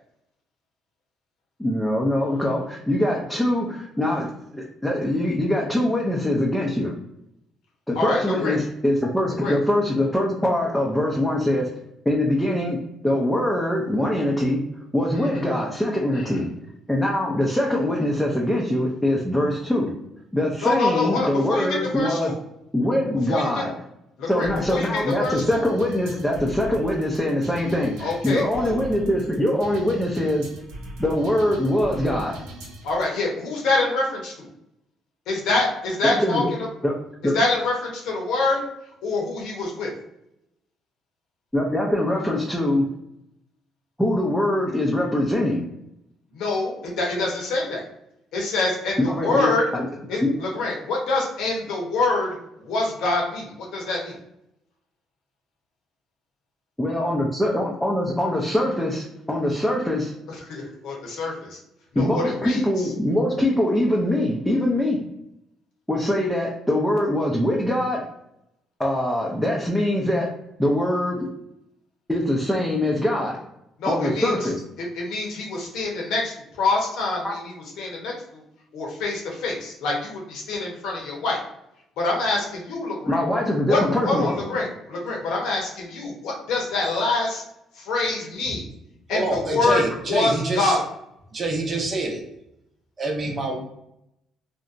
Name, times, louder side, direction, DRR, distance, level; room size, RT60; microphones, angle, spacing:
voice 1, 1.6-6.9 7.9-11.8 12.1-12.8 13.0-14.6 14.9-16.5 16.9-19.9 20.3-22.3 22.7-23.7 24.3-30.5 31.0-32.3 36.0-36.5 36.8-37.0 37.2-37.3 41.5-42.9 44.0-45.6 49.1-49.9 50.2-50.3 56.8-60.1 62.0-65.0 65.9-68.1 68.8-70.3 70.6-71.3 72.1-73.4 73.9-74.6 77.2-77.4 83.1-84.4, left 1 dB, 5° left, -2 dB, 0.5 m, -23 dB
voice 2, 8.0-8.6 9.4-9.5 15.1-15.4 16.1-16.4 20.6-22.3 23.3-23.6 24.2-25.3 28.0-28.8 32.8-34.5 35.3-36.4 37.3-38.6 39.0-39.9 46.3-47.8 48.3-49.6 50.1-52.3 52.6-54.2 60.5-61.6 61.9-62.6 73.8-74.3 74.8-78.4 78.7-81.4 82.0-83.2 83.7-83.8 84.0-87.4 87.8-88.7 89.1-89.8 90.1-90.8, left 3 dB, 80° left, -2 dB, 0.8 m, -25 dB
sound 1, 24.4-33.0, right 1 dB, 85° right, 0.7 m, -39 dB
voice 3, 89.1-90.8 91.3-92.2 93.0-93.6, right 2 dB, 40° right, 1 dB, 0.7 m, -26 dB
2.7 x 2.1 x 2.5 m, 0.81 s
supercardioid pair, 70°, 0 cm